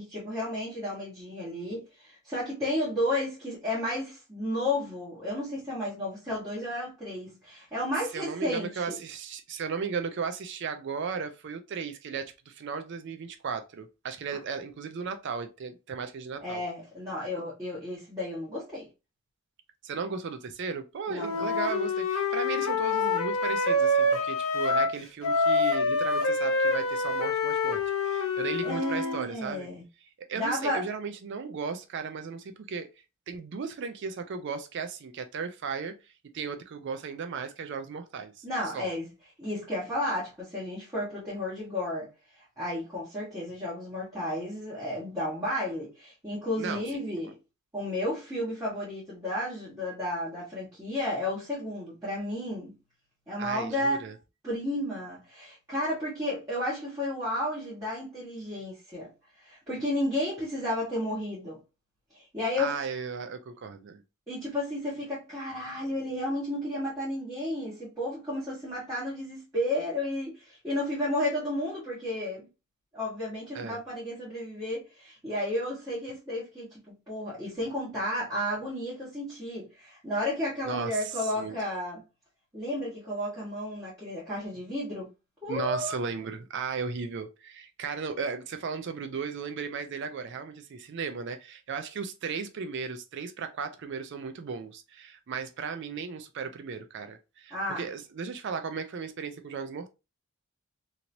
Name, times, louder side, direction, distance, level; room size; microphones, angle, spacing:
voice 1, 0.0-9.0 16.4-18.9 21.1-21.5 28.6-29.8 30.3-30.8 38.4-39.1 39.4-42.1 42.6-47.3 47.7-52.7 53.3-54.1 54.4-59.1 59.4-61.6 62.1-62.8 64.3-72.5 72.9-76.8 77.1-82.0 82.5-85.1 85.4-86.0 97.5-97.8, left 1 dB, 15° right, 1.3 m, -32 dB
voice 2, 8.1-16.6 19.8-29.7 30.3-32.9 33.3-38.9 46.6-46.8 53.4-54.2 62.6-64.0 73.5-73.8 80.6-81.6 85.5-99.9, right 5 dB, 55° right, 0.4 m, -36 dB
Wind instrument woodwind instrument, 21.2-25.0 25.2-29.2, left 2 dB, 85° left, 0.7 m, -26 dB
2.9 x 2.9 x 2.5 m
head